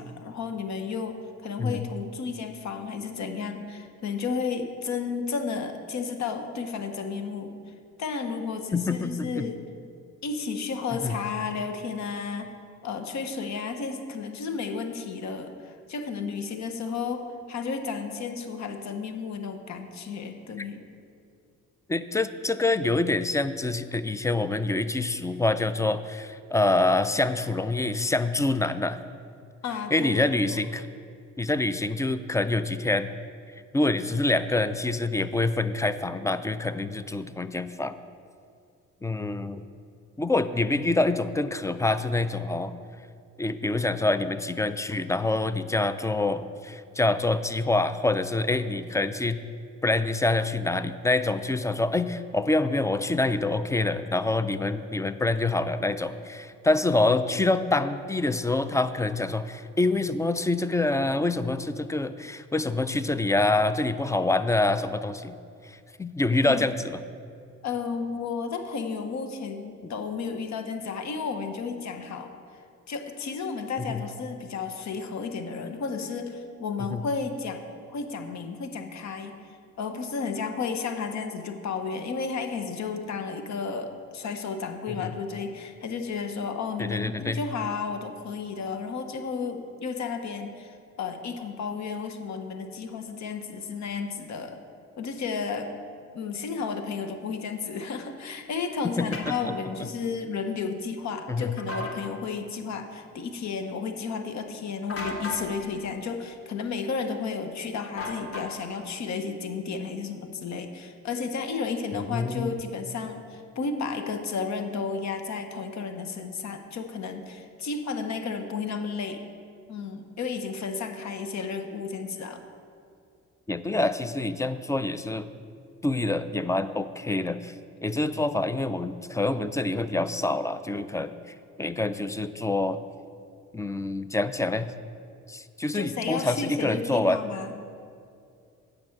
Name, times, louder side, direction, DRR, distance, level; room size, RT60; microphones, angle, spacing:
voice 1, 0.0-7.6 8.0-9.6 10.2-12.5 12.8-20.8 29.6-30.4 66.4-66.7 67.6-72.3 72.9-77.6 77.9-79.4 79.8-94.6 95.0-95.7 96.1-119.2 119.7-122.4 135.7-137.5, left 5 dB, 65° left, 7 dB, 1.0 m, -32 dB
voice 2, 8.7-9.4 11.0-11.2 20.6-20.7 21.9-29.0 29.9-30.9 31.4-33.1 33.7-37.9 39.0-39.6 40.2-42.8 43.4-49.4 49.8-65.4 66.0-67.0 69.8-69.9 73.9-74.0 76.9-77.0 85.0-85.1 86.8-87.4 99.0-99.1 101.3-101.5 111.9-112.5 123.5-125.3 125.8-127.5 127.8-131.1 131.6-132.8 133.5-134.7 135.3-137.2, left 2 dB, 10° left, 13 dB, 0.3 m, -26 dB
sound 1, 99.1-99.4 101.6-102.0 104.9-105.5 108.0-108.8, left 2 dB, 50° left, 1.4 m, -34 dB
8.9 x 6.3 x 5.9 m, 2.4 s
cardioid pair, 90°, 30 cm